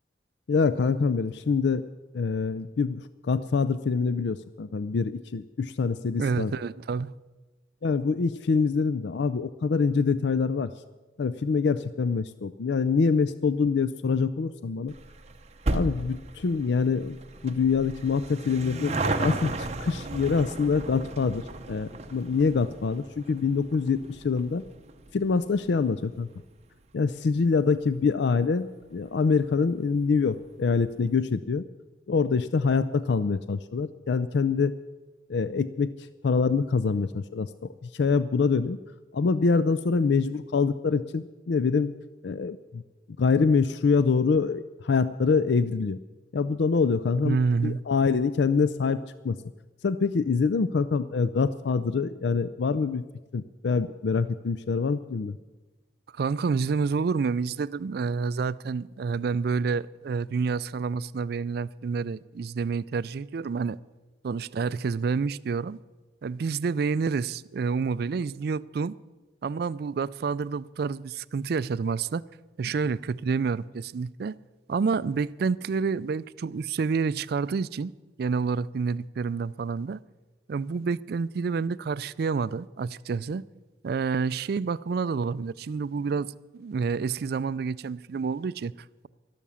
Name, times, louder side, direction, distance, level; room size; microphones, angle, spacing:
voice 1, 0.5-6.5 7.8-10.7 11.2-14.9 15.7-17.2 17.4-24.6 25.1-26.3 26.9-31.6 32.1-34.7 35.3-35.9 36.2-37.5 37.8-38.8 39.1-41.9 42.2-42.8 43.2-46.0 46.3-47.4 47.6-49.4 49.8-53.0 53.3-55.4, left 5 dB, 65° left, 0.4 m, -25 dB
voice 2, 6.2-7.1 47.2-47.8 56.1-63.8 64.2-65.8 66.2-68.9 69.4-72.2 72.6-74.3 74.7-77.9 78.2-80.0 80.5-83.4 83.8-88.7, right 5 dB, 55° right, 0.3 m, -28 dB
sound 1, 14.9-27.6 27.9-28.0 28.9-29.0 29.2-29.3 29.6-29.7, right 2 dB, 35° right, 0.8 m, -35 dB
12.5 x 12.0 x 7.0 m
head